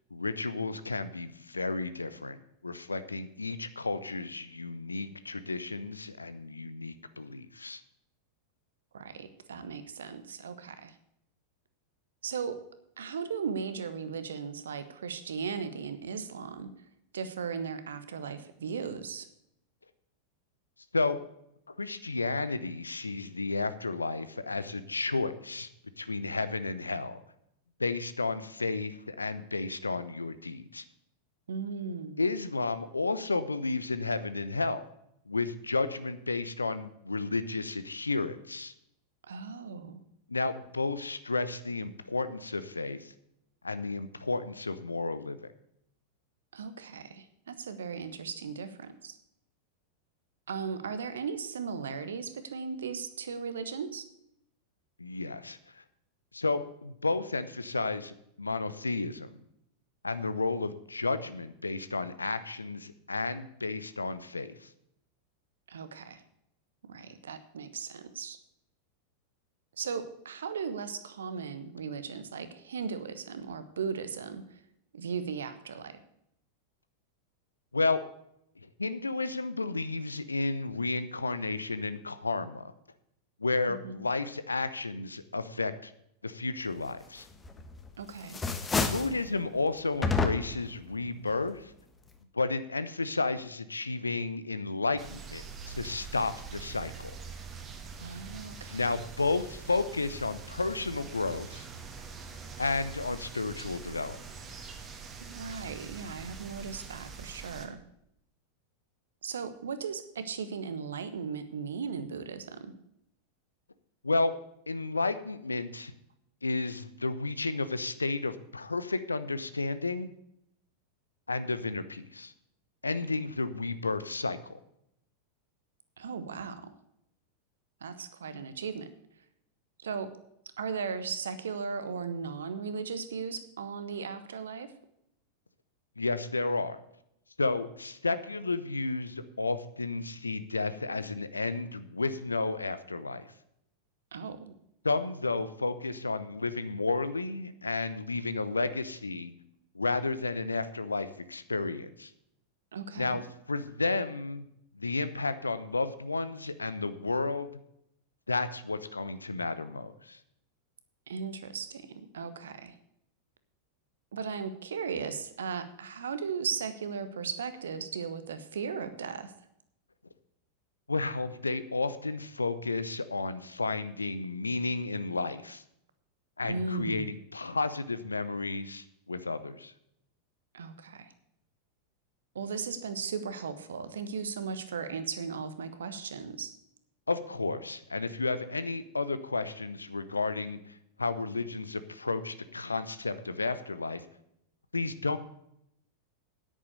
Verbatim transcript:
Rituals can be very different, reflecting each culture's unique traditions and unique beliefs. Right, that makes sense. Okay. So, how do major religions like Christianity and Islam differ in their afterlife views? So, Christianity sees the afterlife as a choice between heaven and hell, based on faith and based on your deeds. Mm. Islam also believes in heaven and hell, with judgment based on religious adherence. Oh. Now, both stress the importance of faith and the importance of moral living. Okay, that's a very interesting difference. Um, are there any similarities between these two religions? Yes. So both emphasize monotheism and the role of judgment based on actions and based on faith. Okay, right, that makes sense. So how do less common religions like Hinduism or Buddhism view the afterlife? Well, Hinduism believes in reincarnation and karma, where mm-hmm. life's actions affect the future lives. Okay. Buddhism also embraces rebirth, but it emphasizes achieving enlightenment to stop the cycle. Now, both focus on personal growth and on spiritual development. Right, yeah, I have noticed that for sure. So, what does achieving enlightenment mean in Buddhism? Well, enlightenment is the reaching of a state of perfect understanding and of inner peace, ending the rebirth cycle. Oh, wow. That's quite an achievement. So, are there secular or non-religious views on the afterlife? Yes, there are. So, secular views often see death as an end with no afterlife. Oh. Some, though, focus on living morally and leaving a legacy rather than an afterlife experience. Okay. Now, for them, the impact on loved ones and the world, that's what's going to matter most. Interesting. Okay. But I'm curious, uh, how do secular perspectives deal with the fear of death? Well, they often focus on finding meaning in life and mm. creating positive memories with others. Okay. Well, this has been super helpful. Thank you so much for answering all of my questions. Of course. And if you have any other questions regarding how religions approach the concept of afterlife, please don't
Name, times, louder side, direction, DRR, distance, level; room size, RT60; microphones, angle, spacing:
voice 1, 0.1-7.8 20.9-21.2 21.7-25.7 26.0-27.2 27.8-30.8 32.2-34.8 35.3-38.7 40.3-43.1 43.6-45.4 55.0-55.8 56.3-59.4 60.0-64.7 77.7-78.0 78.8-82.7 83.4-85.9 86.2-87.3 88.9-91.7 92.3-97.1 98.7-101.6 102.6-104.2 114.0-114.3 114.7-115.9 116.4-120.1 121.3-122.3 122.8-124.6 136.0-136.8 137.4-143.3 144.8-149.3 149.7-152.1 153.0-153.2 153.5-154.4 154.7-157.5 158.3-160.2 170.9-175.6 176.4-179.7 187.1-194.0 194.7-195.2, left 3 dB, 80° left, 13 dB, 0.8 m, -32 dB
voice 2, 8.9-11.0 12.2-12.6 13.0-16.7 17.1-19.3 31.5-32.2 39.3-40.0 46.5-49.1 50.5-54.1 65.7-66.2 66.8-68.4 69.8-74.6 74.9-76.0 83.7-84.0 88.0-88.4 98.0-98.9 105.2-107.8 109.2-112.7 126.0-126.7 127.8-128.9 129.8-130.1 130.6-134.7 144.1-144.5 152.7-153.2 161.1-162.7 164.1-169.3 176.5-177.1 180.5-181.1 182.3-186.6, right 6 dB, 65° right, 12 dB, 1.1 m, -37 dB
sound 1, 87.4-87.9 88.2-89.2 90.0-90.7, left 4 dB, 15° left, 1.3 m, -29 dB
sound 2, 95.0-107.7, right 5 dB, 25° right, 1.9 m, -44 dB
10.0 x 9.0 x 6.6 m, 0.76 s
figure-of-eight pair, 90°, 0 cm